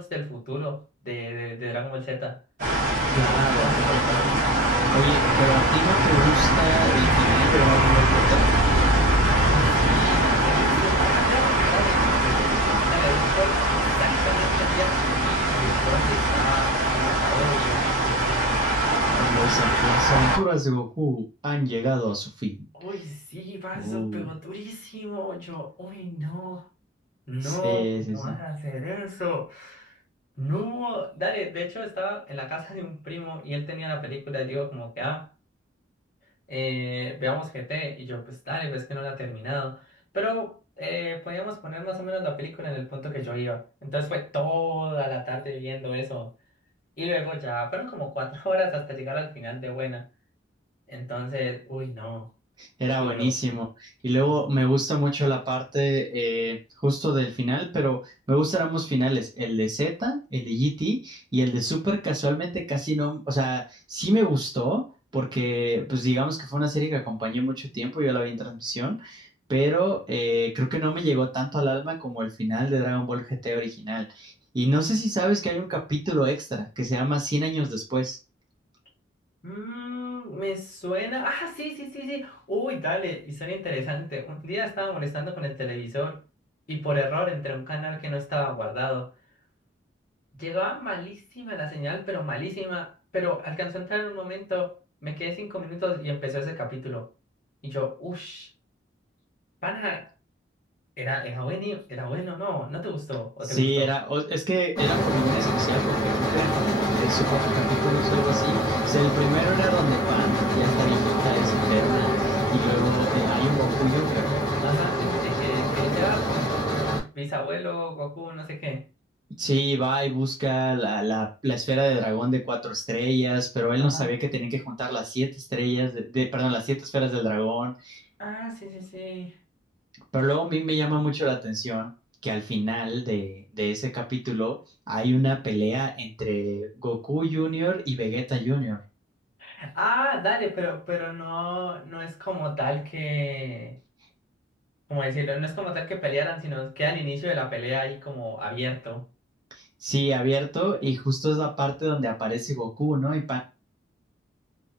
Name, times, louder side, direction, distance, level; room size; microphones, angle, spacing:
voice 1, 0.0-2.4 3.0-4.4 5.2-5.7 9.3-12.4 12.9-18.5 22.7-26.6 27.3-29.9 30.4-35.3 36.5-39.8 40.1-46.3 47.0-50.1 50.9-52.3 53.0-53.3 54.2-54.4 79.4-86.2 86.7-89.1 90.4-94.7 95.0-97.1 97.6-98.5 99.6-100.1 101.0-103.9 108.1-108.3 114.6-118.8 123.8-124.1 128.2-129.4 139.4-143.8 144.9-149.0, left 1 dB, 50° left, 1.1 m, -30 dB
sound 1, 2.6-20.4, right 1 dB, 45° right, 0.8 m, -21 dB
voice 2, 3.1-4.2 4.9-8.4 19.2-22.5 23.7-24.3 27.4-28.4 52.6-64.8 65.1-78.2 103.4-114.3 119.4-128.0 130.1-131.9 132.2-134.6 134.9-138.8 149.8-153.4, right 1 dB, 25° right, 0.5 m, -26 dB
sound 2, 104.8-117.0, equal, 20° left, 0.7 m, -25 dB
2.4 x 2.3 x 2.5 m
head